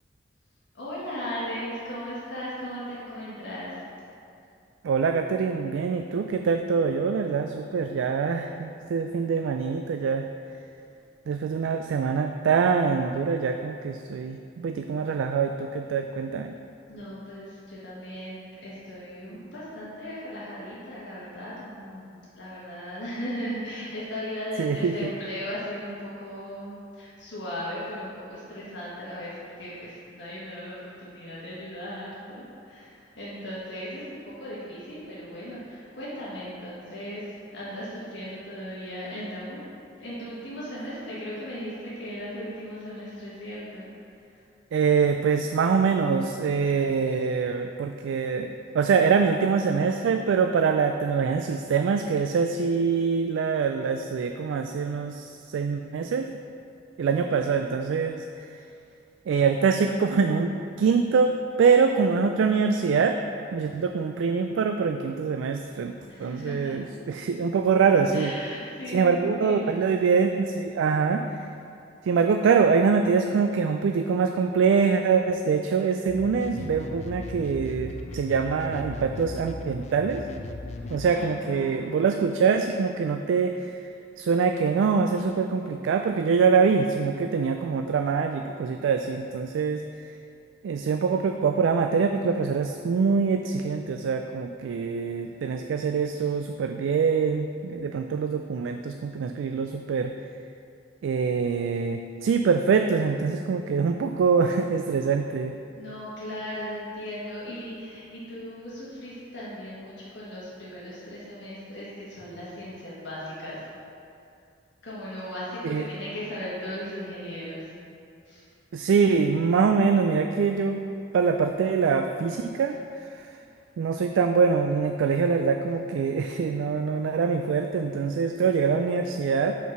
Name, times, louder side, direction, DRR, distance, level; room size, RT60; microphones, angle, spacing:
voice 1, 0.7-3.8 16.9-39.6 40.0-43.9 44.3-44.4 57.1-57.5 66.1-66.8 68.1-69.8 81.1-81.7 96.1-96.3 105.7-113.6 114.8-117.6 118.2-118.5, equal, 65° left, -8 dB, 1.5 m, -37 dB
voice 2, 4.8-10.3 11.3-16.5 24.6-25.1 44.7-56.3 57.0-58.3 59.3-63.2 63.5-65.9 66.2-68.3 68.9-71.3 72.0-80.2 80.9-83.8 84.2-89.8 90.6-100.1 101.0-105.5 115.6-115.9 118.7-120.8 121.1-123.4 123.8-129.6, right 5 dB, 85° right, 5 dB, 0.3 m, -24 dB
sound 1, 76.1-81.1, left 2 dB, 35° left, 0.4 m, -37 dB
5.7 x 4.6 x 5.9 m, 2.5 s
head